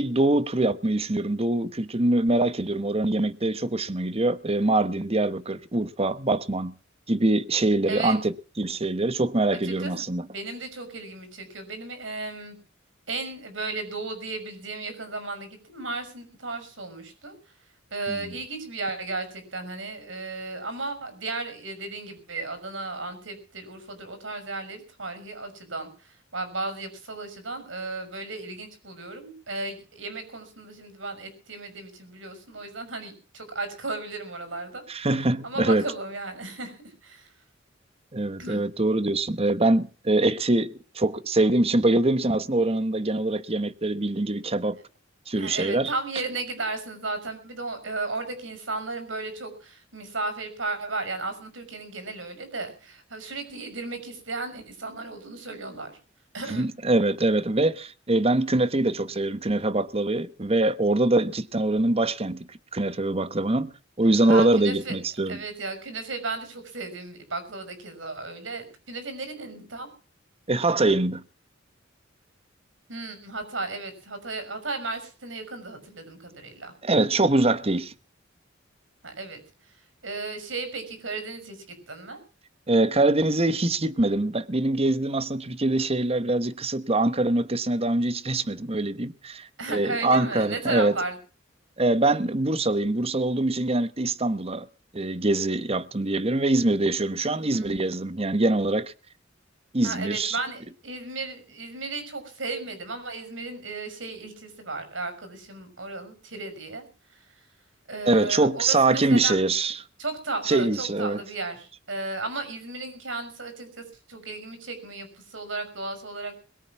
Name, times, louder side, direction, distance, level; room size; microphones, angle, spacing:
voice 1, 0.0-6.8 7.1-10.2 18.1-18.3 34.9-35.8 38.1-44.8 45.3-45.9 56.5-63.7 64.0-65.4 70.5-71.2 76.8-77.9 82.7-90.9 91.8-94.7 94.9-98.9 99.7-100.4 108.1-109.8 110.4-111.2, right 2 dB, 30° right, 1.1 m, -24 dB
voice 2, 7.9-8.2 9.6-12.6 13.1-17.3 17.9-35.1 35.4-37.3 38.4-38.6 45.3-56.0 56.3-56.6 64.2-65.0 65.3-69.9 72.9-76.7 79.0-82.2 89.6-91.2 97.4-97.8 99.8-106.8 107.1-107.5 107.9-109.4 110.0-116.4, right 3 dB, 75° right, 6.0 m, -35 dB
22.0 x 8.8 x 6.1 m
head